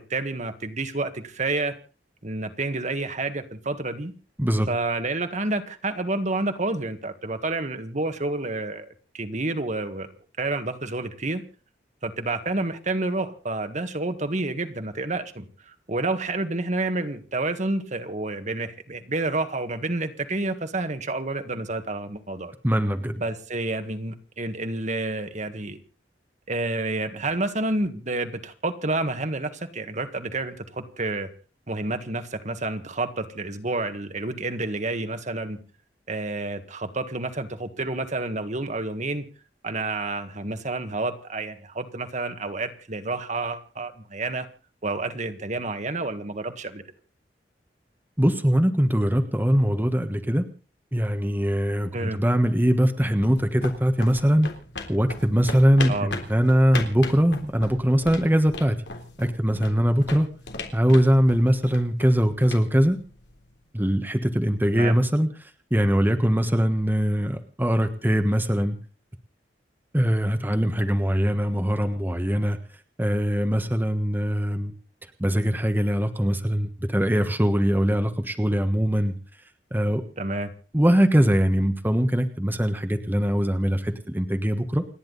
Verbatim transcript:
بالتالي ما بتديش وقت كفايه انك تنجز اي حاجه في الفتره دي. بالظبط. فلانك عندك حق برضه وعندك عذر، انت بتبقى طالع من اسبوع شغل كبير وفعلا ضغط شغل كتير، فبتبقى فعلا محتاج للراحه، فده شعور طبيعي جدا ما تقلقش. ولو حابب ان احنا نعمل توازن بين بين الراحه وما بين الانتاجيه فسهل ان شاء الله نقدر نسيطر على الموضوع ده. اتمنى بجد. بس يعني ال ال يعني آه، هل مثلا ب- بتحط بقى مهام لنفسك؟ يعني جربت قبل كده إن انت تحط مهمات لنفسك، مثلا تخطط للاسبوع ال- الويك اند اللي جاي مثلا، آه، تخطط له مثلا، تحط له مثلا لو يوم او يومين انا ه- مثلا هوط يعني هحط مثلا اوقات لراحه معينه واوقات لانتاجيه معينه، ولا ما جربتش قبل كده؟ بُص، هو أنا كنت جرّبت آه الموضوع ده قبل كده، يعني آه، كنت امم باعمل إيه، بافتح النوتة كده بتاعتي مثلًا وأكتب مثلًا إن اه أنا بُكرة أنا بُكرة مثلًا الأجازة بتاعتي، أكتب مثلًا إن أنا بُكرة عاوز أعمل مثلًا كذا وكذا وكذا، ال حتّة الإنتاجية تمام. مثلًا، يعني وليكن مثلًا آه، أقرا كتاب مثلًا، آآ هاتعلّم حاجة معيّنة، مهارة معيّنة، آآ مثلًا آمم باذاكر حاجة ليها علاقة مثلًا بترقية في شغلي أو ليها علاقة بشغلي عمومًا، آآ تمام. وهكذا يعني، فممكن أكتب مثلًا الحاجات اللي أنا عاوز أعملها في حتّة الإنتاجية بُكرة.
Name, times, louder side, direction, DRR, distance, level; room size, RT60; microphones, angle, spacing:
voice 1, 0.0-1.7 2.2-4.1 4.7-8.9 9.1-10.1 10.4-11.4 12.0-22.5 23.2-25.8 26.5-31.3 31.7-35.6 36.1-39.3 39.6-44.5 44.8-46.8 51.9-52.2 55.9-56.1 64.7-64.9 80.2-80.5, right 2 dB, 45° right, 8 dB, 1.7 m, -29 dB
voice 2, 22.6-23.2 48.2-50.4 50.9-54.5 54.9-58.8 59.2-60.3 60.7-63.0 63.7-68.8 69.9-72.6 73.0-74.7 75.2-79.1 79.7-80.0 80.7-84.8, equal, 10° right, 7 dB, 1.3 m, -22 dB
sound 1, 52.8-63.6, left 3 dB, 90° left, 3.6 m, -38 dB
29.0 x 10.5 x 4.1 m, 0.38 s
head